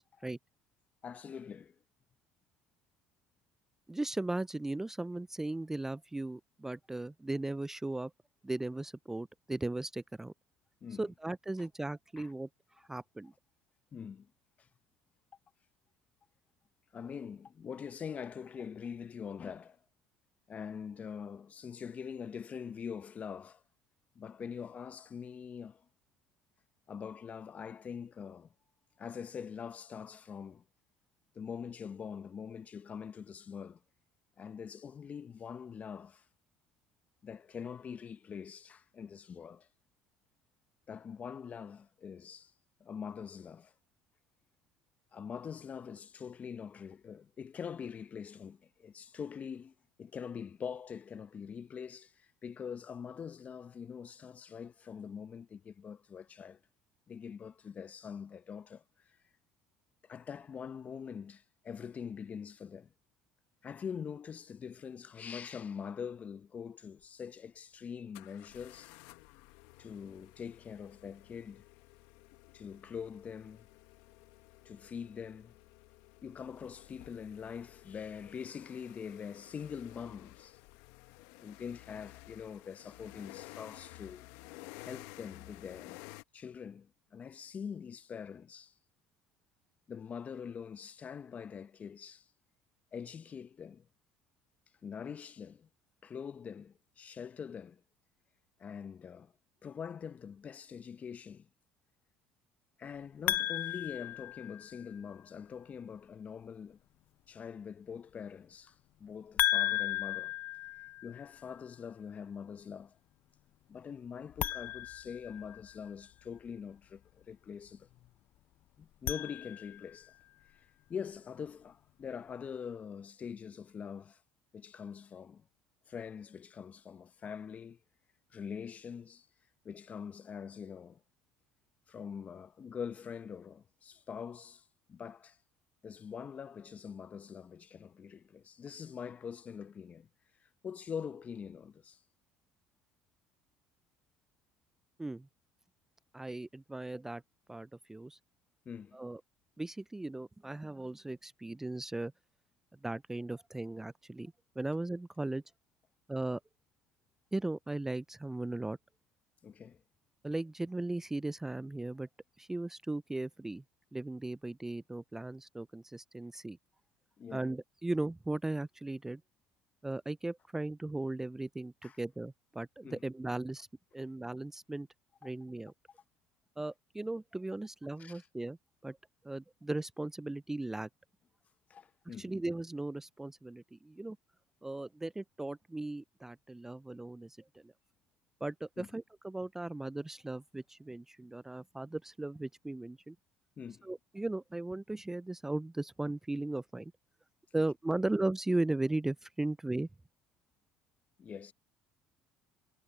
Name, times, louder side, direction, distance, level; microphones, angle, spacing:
voice 1, 1.0-1.7 10.8-11.1 11.6-11.7 12.2-12.3 13.9-14.3 14.6-14.7 16.9-19.8 20.5-23.6 24.1-25.9 26.9-28.5 29.0-30.6 31.3-33.8 34.4-36.2 37.2-39.7 40.9-42.5 42.8-43.7 45.1-56.6 57.1-59.2 60.0-62.9 63.6-68.9 69.8-71.6 72.5-73.7 74.6-75.6 76.2-80.6 81.4-84.3 84.8-86.0 86.3-88.7 89.9-92.2 92.9-93.9 94.8-95.7 96.0-97.8 98.6-99.3 99.6-101.5 102.8-106.8 107.3-110.3 111.0-113.0 113.7-117.9 118.8-120.1 120.5-124.2 124.5-125.5 125.9-127.8 128.3-129.3 129.6-131.0 131.9-135.4 135.8-140.1 140.4-142.0 148.6-149.0 159.4-159.8 167.2-167.5 171.8-172.0 172.8-173.0 175.2-175.3 178.0-178.3 181.7-182.3 188.8-188.9 193.6-193.9 201.2-201.5, left 7 dB, 40° left, 1.0 m, -44 dB
voice 2, 3.9-8.1 8.4-10.3 11.0-12.5 12.7-13.3 145.0-145.3 146.1-147.2 147.5-148.2 148.9-149.2 149.6-152.1 152.8-155.4 156.1-156.4 157.3-158.8 160.2-162.1 162.4-163.6 163.9-166.6 167.3-169.2 169.8-173.7 173.9-174.9 175.2-175.7 176.6-178.6 178.8-179.0 179.2-180.9 182.2-184.2 184.6-187.7 188.4-193.2 193.8-196.9 197.5-199.9, right 2 dB, 10° right, 0.4 m, -37 dB
sound 1, 67.0-67.1 68.1-86.2, left 21 dB, 75° left, 1.0 m, -54 dB
sound 2, 103.3-105.0 109.4-111.4 114.3-115.9 118.8-120.0, left 14 dB, 60° left, 0.6 m, -35 dB
hypercardioid pair, 75°, 4 cm